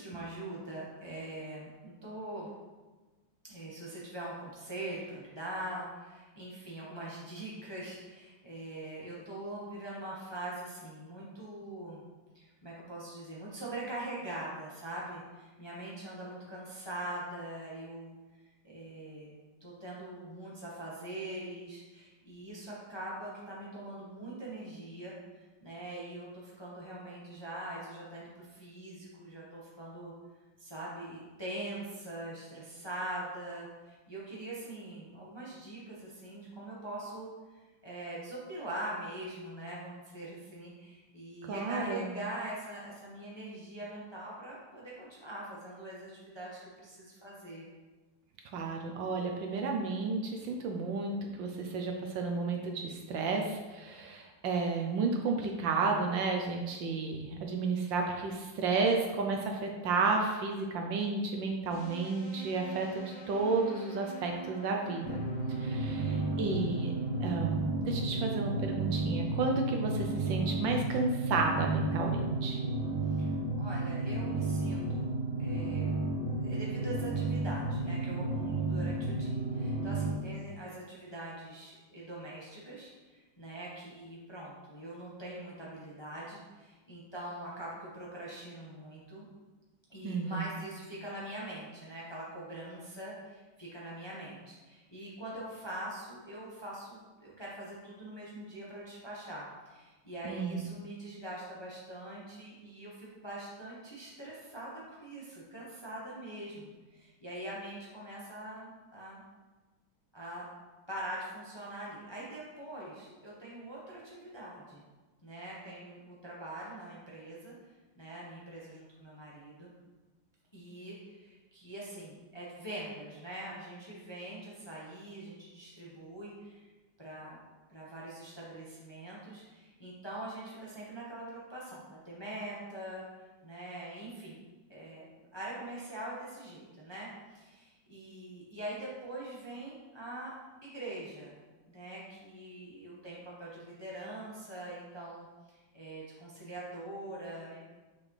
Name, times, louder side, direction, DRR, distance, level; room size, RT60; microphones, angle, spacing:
voice 1, 0.0-2.5 3.4-12.0 12.3-19.3 19.6-30.1 30.6-47.6 73.1-76.0 76.3-89.2 89.9-109.2 110.1-110.5 110.9-114.8 115.2-117.5 117.9-119.7 120.5-126.6 127.0-127.4 127.7-133.0 133.4-134.4 134.7-140.3 140.6-141.3 141.7-147.6, right 1 dB, 15° left, -5 dB, 0.9 m, -43 dB
voice 2, 41.4-42.1 48.5-65.2 65.5-66.9 67.2-72.6 90.0-90.5 100.2-100.7, right 4 dB, 70° right, 2 dB, 1.3 m, -32 dB
sound 1, 61.7-71.5, right 3 dB, 60° left, 2.0 m, -47 dB
sound 2, 65.0-80.1, right 2 dB, 35° right, 1.4 m, -32 dB
6.1 x 6.1 x 3.2 m, 1.2 s
omnidirectional pair, 2.3 m